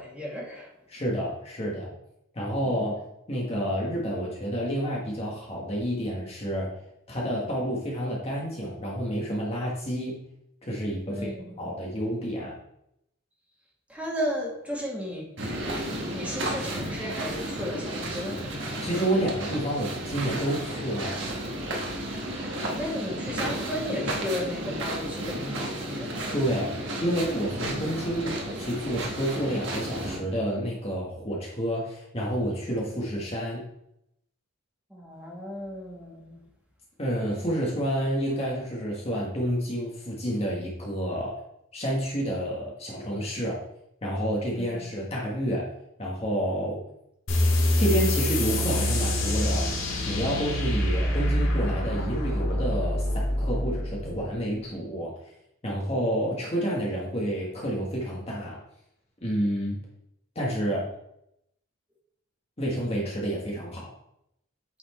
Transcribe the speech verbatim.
是的，是的。然后那个日本，我觉得另外比较好的一点是它的道路非常的干净，然后没什么垃圾，这是一个非常嗯，好的优点。它的就是你，你是去城市还是去了乡村？其实我两个地方我今年都去了。那你去乡村也是那个八路军的飞机？对，因为我从东京我去坐车坐两个小时的那个火车，然后我去了富士山。哦，嗯，富士山应该是算东京附近的一个山区的小城市，然后这边嗯是大岳，然后这边其实游客还是蛮多的，主要都是以东京过来的一日游的散客或者是团为主，然后车站的人会客流非常大，嗯，但是卫生维持的也非常好。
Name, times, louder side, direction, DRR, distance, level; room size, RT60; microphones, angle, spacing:
voice 1, 0.0-0.7 11.1-11.7 13.9-18.9 22.4-26.3 34.9-36.4 44.6-44.9, equal, 5° right, -4 dB, 1.9 m, -35 dB
voice 2, 0.9-1.9 2.3-3.0 3.3-6.8 7.1-10.2 10.6-11.3 11.6-12.6 18.8-21.3 26.3-33.6 37.0-41.4 41.7-43.6 44.0-45.7 46.0-46.8 47.8-55.1 55.6-58.6 59.2-59.8 60.3-60.9 62.6-63.9, equal, 30° left, -3 dB, 1.4 m, -29 dB
sound 1, 15.4-30.2, right 1 dB, 60° right, 1.5 m, -33 dB
sound 2, 47.3-54.4, left 1 dB, 65° left, 2.0 m, -26 dB
8.6 x 4.3 x 4.3 m, 0.79 s
head